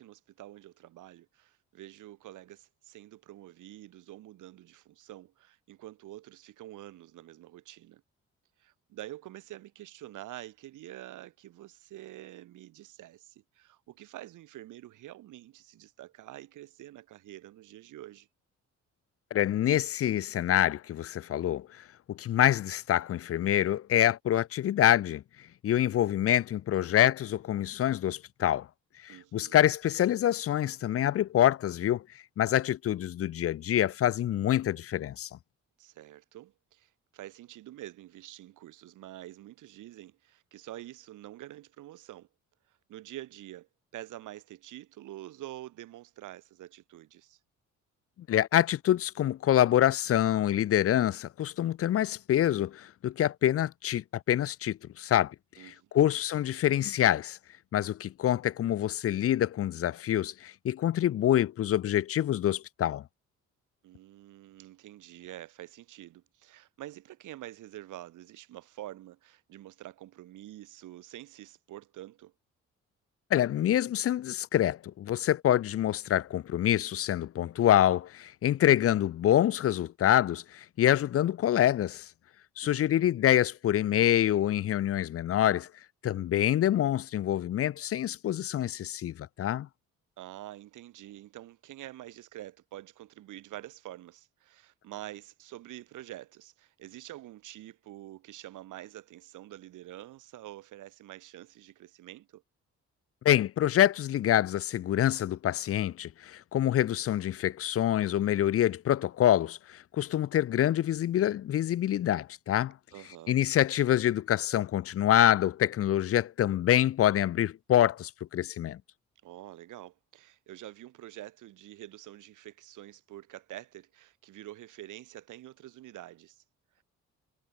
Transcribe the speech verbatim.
que no hospital onde eu trabalho, vejo colegas sendo promovidos ou mudando de função, enquanto outros ficam anos na mesma rotina. Daí eu comecei a me questionar e queria que você me dissesse: o que faz o enfermeiro realmente se destacar e crescer na carreira nos dias de hoje? Olha, nesse cenário que você falou, o que mais destaca o enfermeiro é a proatividade e o envolvimento em projetos ou comissões do hospital. Buscar Uhum. especializações também abre portas, viu? Mas atitudes do dia a dia fazem muita diferença. Certo. Faz sentido mesmo investir em cursos, mas muitos dizem que só isso não garante promoção. No dia a dia, pesa mais ter títulos ou demonstrar essas atitudes? Olha, atitudes como colaboração e liderança costumam ter mais peso do que apenas, ti- apenas títulos, sabe? Uhum. Cursos são diferenciais, mas o que conta é como você lida com desafios e contribui para os objetivos do hospital. Hum, entendi. É, faz sentido. Mas e para quem é mais reservado, existe uma forma de mostrar compromisso sem se expor tanto? Olha, mesmo sendo discreto, você pode mostrar compromisso sendo pontual, entregando bons resultados e ajudando colegas. Sugerir ideias por e-mail ou em reuniões menores também demonstra envolvimento sem exposição excessiva, tá? Ah, entendi. Então, quem é mais discreto pode contribuir de várias formas. Mas sobre projetos, existe algum tipo que chama mais atenção da liderança ou oferece mais chances de crescimento? Bem, projetos ligados à segurança do paciente, como redução de infecções ou melhoria de protocolos, costumam ter grande visibila- visibilidade, tá? Aham. Iniciativas de educação continuada ou tecnologia também podem abrir portas para o crescimento. Ó, legal. Eu já vi um projeto de redução de infecções por catéter que virou referência até em outras unidades.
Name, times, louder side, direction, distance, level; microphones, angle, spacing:
voice 1, 0.0-8.0 8.6-18.3 29.1-29.6 35.8-42.3 42.9-47.4 55.6-56.2 63.8-72.3 82.6-83.1 90.2-102.4 112.9-113.4 119.2-126.4, right 14 dB, 85° right, 3.2 m, -47 dB
voice 2, 19.3-25.2 25.6-28.7 29.0-32.0 32.4-35.3 48.3-55.3 55.6-57.4 57.7-63.0 73.3-82.1 82.6-85.7 86.0-89.7 103.2-112.7 113.3-118.8, left 11 dB, 50° left, 0.5 m, -26 dB
cardioid pair, 90°, 30 cm